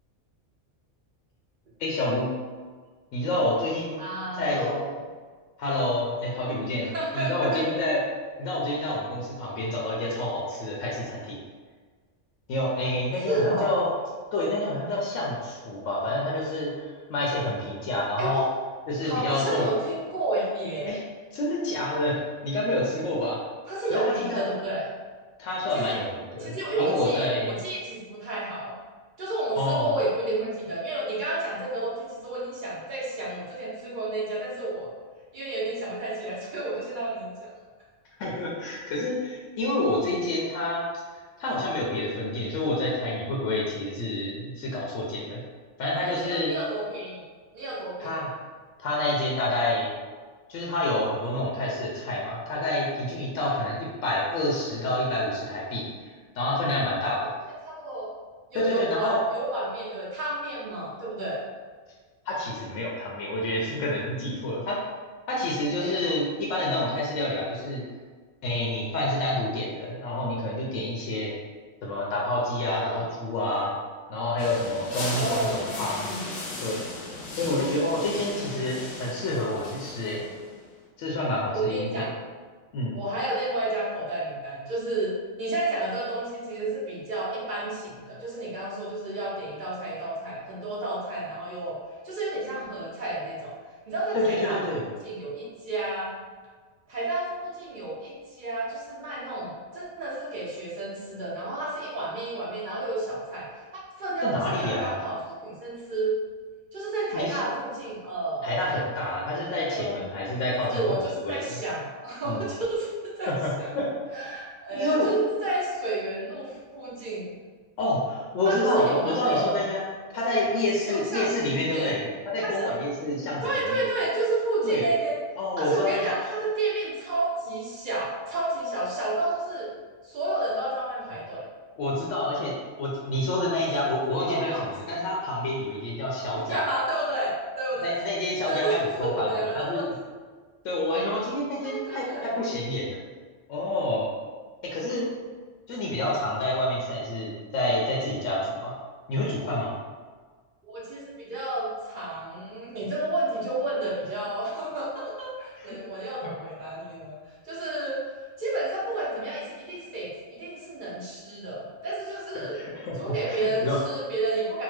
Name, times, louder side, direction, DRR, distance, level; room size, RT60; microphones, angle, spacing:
voice 1, 1.8-2.3 3.1-4.0 4.3-4.7 5.6-8.0 8.4-11.4 12.5-13.9 14.3-18.4 18.9-19.6 20.9-21.0 21.3-22.2 22.4-23.4 23.9-24.4 25.4-27.5 29.6-29.9 38.2-40.8 41.4-45.4 45.8-46.5 48.0-48.3 48.8-49.9 50.5-55.8 56.4-57.3 58.5-59.2 62.3-64.8 65.3-67.8 68.4-71.3 71.8-73.7 74.1-76.1 76.6-76.8 77.4-80.2 81.0-82.0 82.7-82.9 94.1-94.8 104.2-105.0 107.1-107.4 108.4-111.0 111.2-111.4 112.3-112.4 113.3-113.9 114.7-115.1 117.8-119.8 120.1-123.4 123.7-123.8 124.6-124.9 125.4-126.1 131.8-134.5 134.9-136.7 137.8-139.8 140.6-142.1 142.4-143.0 143.5-144.1 144.6-145.1 145.7-148.7 149.1-149.7 156.2-156.3 162.3-163.8, left 1 dB, 90° left, -4 dB, 0.9 m, -28 dB
voice 2, 4.0-5.0 6.9-7.6 13.3-13.8 18.2-18.5 19.0-20.9 23.7-24.9 25.7-26.0 26.4-28.7 29.2-34.9 35.3-37.5 46.0-47.2 47.5-48.3 53.4-53.6 57.6-58.1 58.5-61.4 65.6-66.2 72.6-73.0 75.1-75.5 76.0-76.2 81.5-82.1 82.9-85.1 85.4-91.8 92.0-93.5 93.9-96.1 96.9-103.5 104.0-106.1 106.7-108.6 109.4-110.0 110.7-112.9 113.2-113.3 113.6-113.7 114.1-117.3 118.4-119.6 120.3-120.6 120.9-121.9 122.4-122.7 123.4-125.2 125.6-129.7 130.0-131.4 134.3-134.7 136.3-138.0 138.5-139.9 141.6-142.3 145.9-146.1 150.6-158.0 158.4-162.6 163.0-164.6, right 2 dB, 50° right, -6 dB, 0.7 m, -31 dB
sound 1, 74.4-80.6, left 2 dB, 60° left, 0.6 m, -37 dB
2.8 x 2.1 x 3.1 m, 1.5 s
omnidirectional pair, 1.3 m